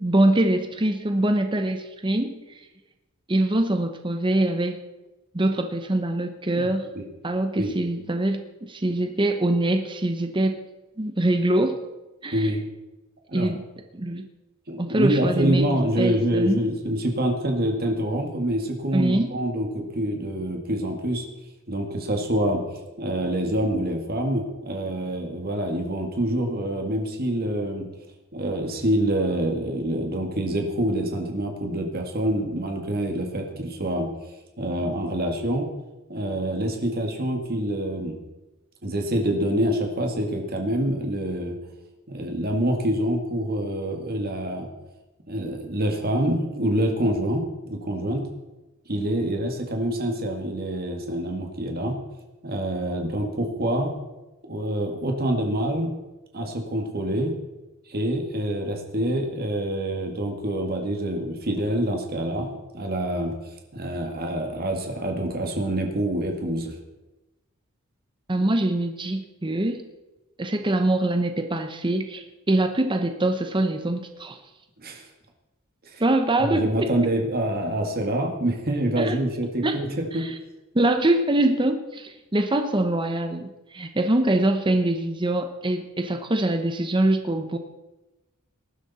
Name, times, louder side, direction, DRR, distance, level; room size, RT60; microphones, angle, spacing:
voice 1, 0.0-2.6 3.3-4.8 5.3-6.9 7.2-10.6 11.0-11.8 12.2-12.5 13.3-13.6 13.9-14.3 14.8-16.6 18.9-19.3 68.3-69.9 70.4-74.4 76.0-76.9 79.0-79.2 79.6-79.8 80.1-80.3 80.7-87.6, right 1 dB, 25° right, 6 dB, 0.9 m, -24 dB
voice 2, 14.7-21.3 21.7-22.6 23.0-27.9 28.3-34.1 34.6-35.7 36.1-38.2 38.8-41.6 42.1-44.7 45.3-48.3 48.9-52.0 52.4-53.9 54.4-55.9 56.3-57.3 57.9-63.3 63.7-66.7 74.8-75.0 75.8-76.0 76.4-80.3, right 1 dB, 45° right, 3 dB, 2.0 m, -26 dB
19.0 x 11.5 x 4.2 m, 1.0 s
head